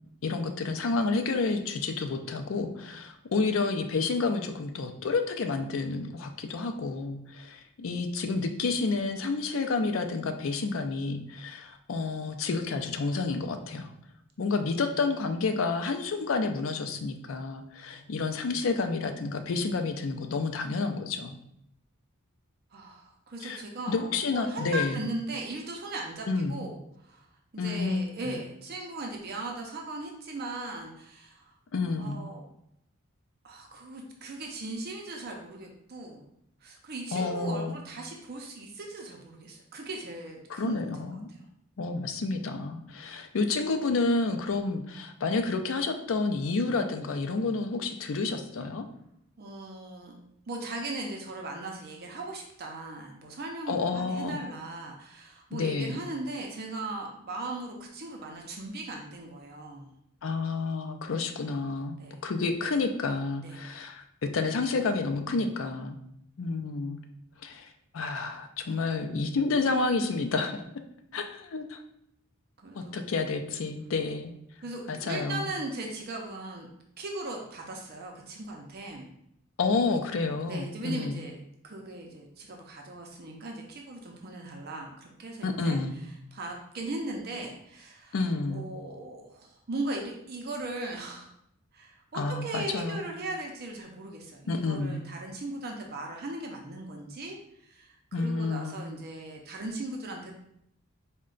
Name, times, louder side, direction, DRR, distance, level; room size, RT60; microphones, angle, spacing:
voice 1, 0.2-13.9 14.4-21.4 23.4-23.6 23.9-25.0 26.3-26.6 27.6-28.4 31.7-32.2 37.1-37.7 40.6-41.3 41.8-48.8 53.7-54.5 55.5-56.0 60.2-66.0 66.4-67.0 67.4-70.6 71.1-71.8 72.8-74.3 74.9-75.5 79.6-81.2 85.4-86.0 88.1-88.6 92.1-93.0 94.5-95.0 98.1-98.8, left 3 dB, 70° left, 7 dB, 0.4 m, -30 dB
voice 2, 22.7-27.3 27.5-31.5 32.0-32.5 33.4-36.3 36.6-41.4 49.4-50.2 50.5-59.9 62.0-62.2 63.4-63.7 72.6-73.0 74.6-76.7 77.0-79.1 80.5-81.4 81.6-85.8 86.3-88.1 88.5-91.3 91.7-100.3, right 2 dB, 50° right, 1 dB, 0.5 m, -38 dB
4.2 x 2.2 x 3.7 m, 0.75 s
head